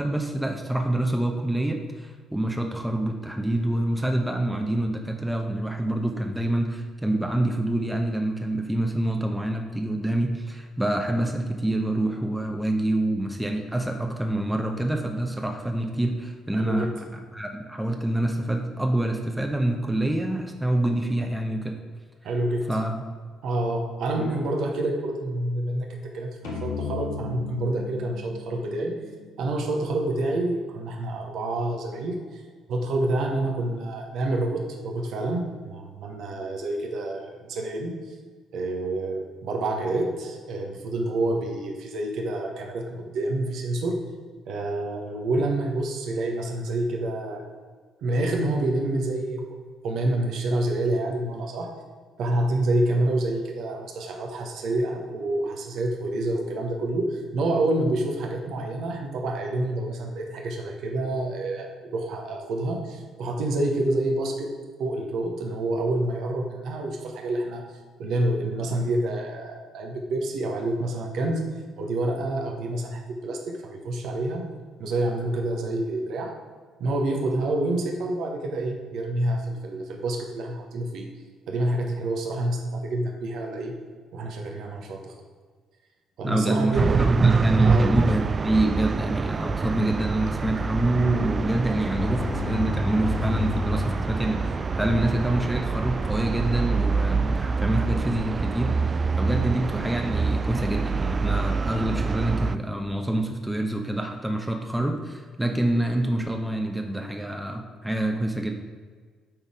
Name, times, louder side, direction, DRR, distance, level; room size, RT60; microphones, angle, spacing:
voice 1, 0.0-21.8 22.7-23.0 24.2-24.4 86.2-108.5, right 1 dB, 5° right, 3 dB, 1.0 m, -26 dB
voice 2, 16.6-16.9 22.2-22.7 23.4-29.0 29.4-32.4 32.7-37.9 38.5-44.0 44.5-47.4 48.0-49.4 49.8-51.7 52.2-64.5 64.8-67.6 68.0-71.4 71.8-74.5 74.8-76.3 76.8-81.1 81.5-83.7 84.1-85.1 86.2-87.2 87.6-88.0, right 2 dB, 65° right, 2 dB, 1.1 m, -28 dB
sound 1, 26.4-29.9, left 5 dB, 70° left, 1.2 m, -36 dB
sound 2, 86.7-102.6, right 4 dB, 35° right, 0.3 m, -26 dB
sound 3, 89.9-98.0 98.4-98.6 98.9-99.0 99.2-99.5, left 4 dB, 45° left, 0.7 m, -36 dB
9.0 x 4.1 x 4.8 m, 1.5 s
hypercardioid pair, 50°, 0 cm